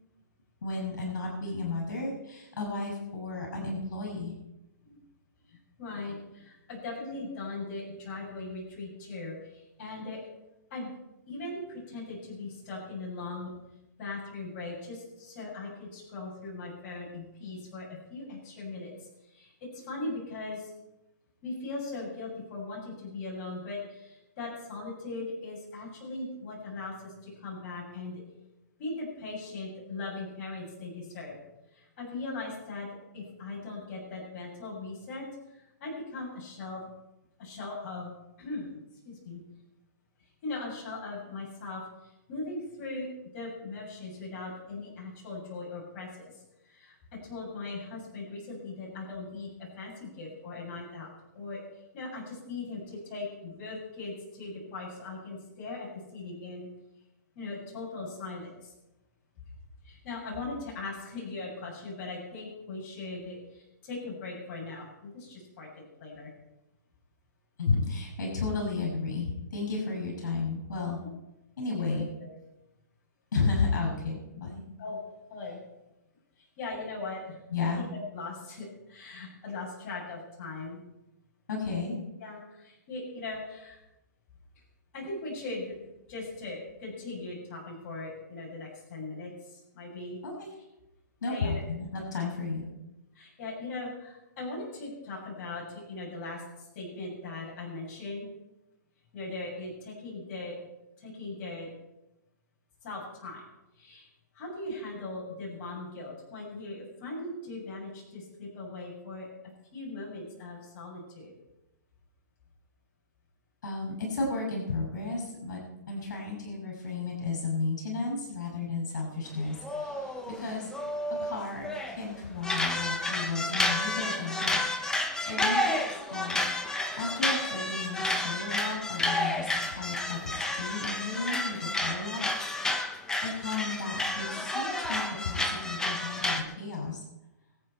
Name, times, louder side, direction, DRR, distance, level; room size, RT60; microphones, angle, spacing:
voice 1, 0.6-4.3 67.6-71.0 71.6-72.1 73.3-74.7 77.5-77.8 81.5-82.0 90.2-90.5 91.2-92.7 113.6-115.6 115.9-120.7 121.2-124.6 124.9-126.4 126.7-132.2 133.2-137.0, left 4 dB, 75° left, 0 dB, 6.8 m, -33 dB
voice 2, 5.5-10.3 10.7-10.9 11.3-13.5 14.0-20.7 21.4-28.2 28.8-31.3 31.7-32.9 33.1-36.9 37.4-38.1 38.4-38.8 39.0-39.4 40.4-46.3 46.6-51.6 51.9-56.7 57.4-58.7 59.8-66.3 71.7-72.3 74.8-75.0 75.3-75.6 76.6-77.4 77.9-80.8 82.2-83.8 84.9-85.8 86.1-90.2 91.3-91.6 93.2-98.3 99.1-100.5 101.0-101.7 102.8-103.4 103.8-104.1 104.3-109.3 109.7-111.3, left 3 dB, 40° left, -3 dB, 7.4 m, -39 dB
sound 1, 119.4-122.0 122.4-136.4, left 2 dB, 5° left, 1.3 m, -31 dB
25.0 x 8.9 x 4.6 m, 0.94 s
hypercardioid pair, 155°, 10 cm